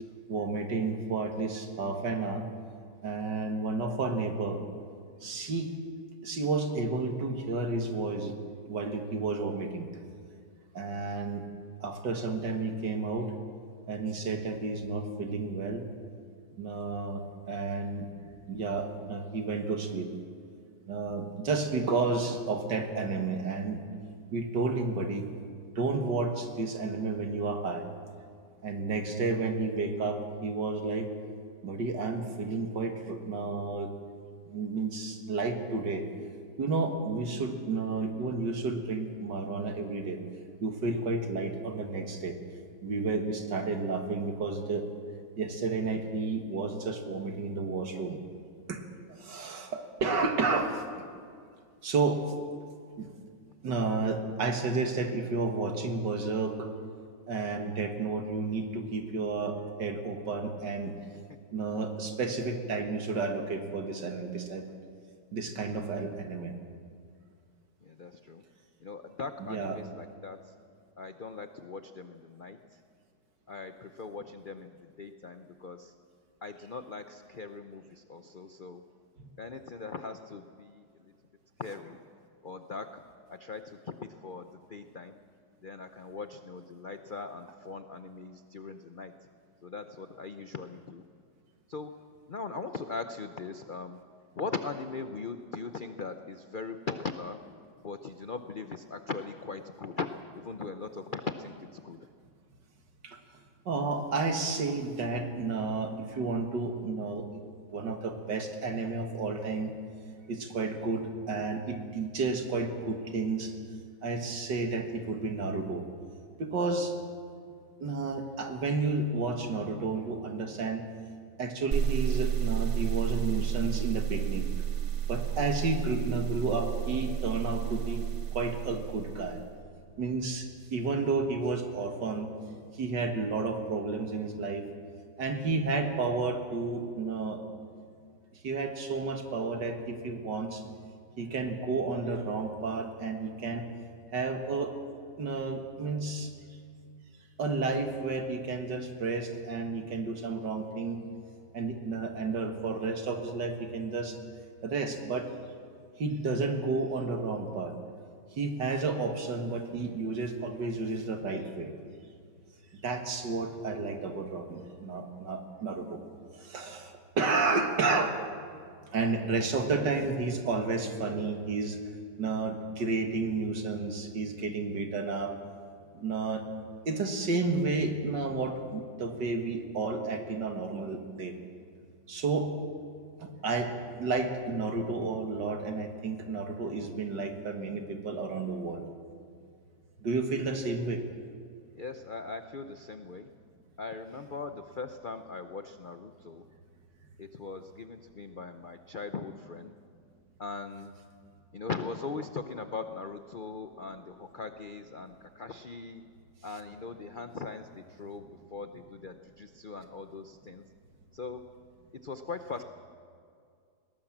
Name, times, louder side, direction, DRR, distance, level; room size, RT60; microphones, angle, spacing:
voice 1, 0.3-2.5 3.0-4.6 5.2-5.8 6.2-8.4 8.7-9.9 10.7-11.5 11.8-13.3 13.9-15.8 16.6-18.1 18.5-20.1 20.9-23.8 24.3-25.2 25.8-27.9 28.6-31.1 31.6-33.9 34.5-36.0 36.6-40.2 40.6-42.4 42.8-44.9 45.4-48.2 48.7-48.8 49.1-51.0 51.8-52.2 53.0-53.1 53.6-56.7 57.3-60.9 61.5-64.6 65.3-66.5 69.4-69.8 103.0-103.2 103.7-107.4 107.7-109.7 110.3-113.5 114.0-115.8 116.4-117.0 117.8-120.8 121.4-124.5 125.1-128.0 128.3-129.4 130.0-134.6 135.2-137.4 138.4-140.6 141.2-143.7 144.1-144.7 145.2-146.3 147.4-151.0 151.5-154.2 154.6-155.3 156.0-157.7 158.4-161.7 162.7-166.0 166.3-168.2 168.9-171.8 172.2-175.3 175.9-176.4 176.9-181.3 182.1-182.5 183.2-188.9 190.0-191.0, right 3 dB, 70° right, 5 dB, 2.4 m, -31 dB
voice 2, 67.8-68.4 68.8-70.5 71.0-72.8 73.5-75.9 76.4-78.8 79.4-81.1 81.6-82.0 82.4-83.0 83.3-85.2 85.6-89.1 89.6-91.0 91.7-91.9 92.3-94.0 94.4-97.4 97.8-100.1 100.3-102.0 191.7-193.3 193.8-196.4 197.2-199.7 200.4-200.9 201.5-206.0 206.4-210.6 211.1-211.4 212.0-212.6, left 4 dB, 90° left, 8 dB, 0.4 m, -40 dB
sound 1, 121.7-129.5, right 10 dB, 45° right, 1.1 m, -31 dB
21.0 x 18.0 x 7.4 m, 2.2 s
omnidirectional pair, 2.0 m